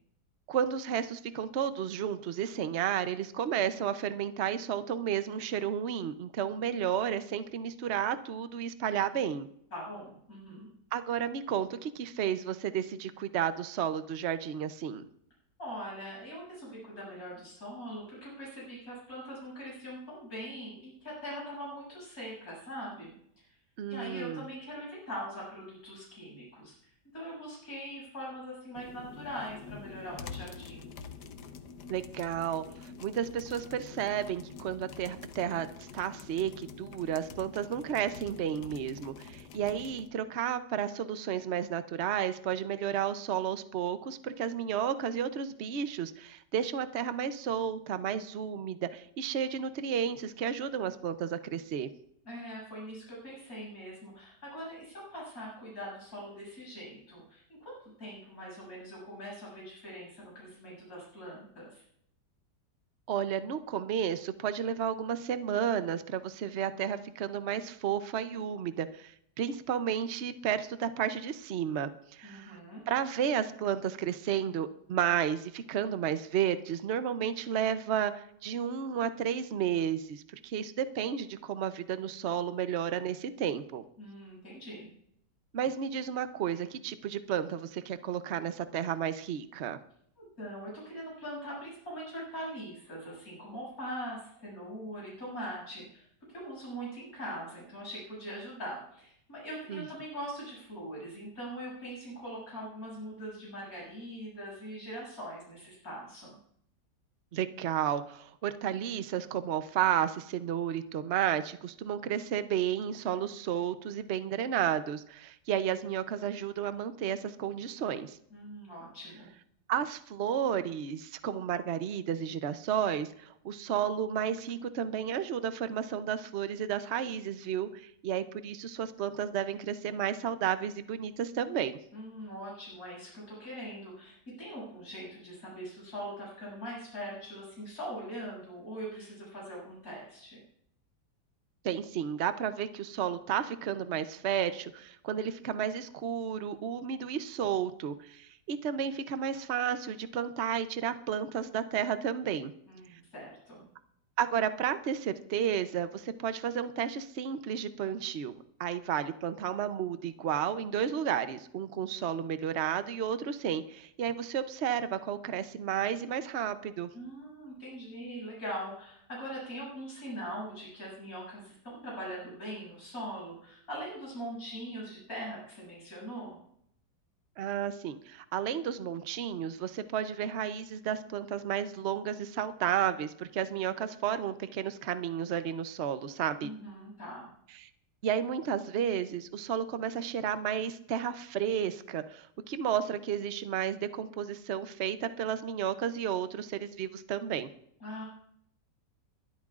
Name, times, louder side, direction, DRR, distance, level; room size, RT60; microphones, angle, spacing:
voice 1, 0.5-9.5 10.9-15.1 23.8-24.4 31.9-51.9 63.1-72.6 72.9-83.8 85.5-89.8 99.7-99.8 107.3-118.2 119.7-131.8 141.6-152.5 152.9-153.0 154.2-158.3 158.6-166.9 177.4-186.5 187.6-187.7 188.0-197.5, right 9 dB, 55° right, 11 dB, 0.8 m, -32 dB
voice 2, 9.7-10.7 15.6-23.6 23.9-26.7 27.1-30.9 52.3-61.8 72.2-72.8 84.0-84.9 90.2-106.4 118.3-119.3 131.9-140.4 152.7-153.7 166.9-176.4 186.4-187.3 197.8-198.0, equal, 55° left, -4 dB, 7.6 m, -42 dB
sound 1, 28.7-40.1, left 6 dB, 75° left, 1.5 m, -46 dB
23.0 x 12.5 x 2.5 m, 0.71 s
omnidirectional pair, 1.8 m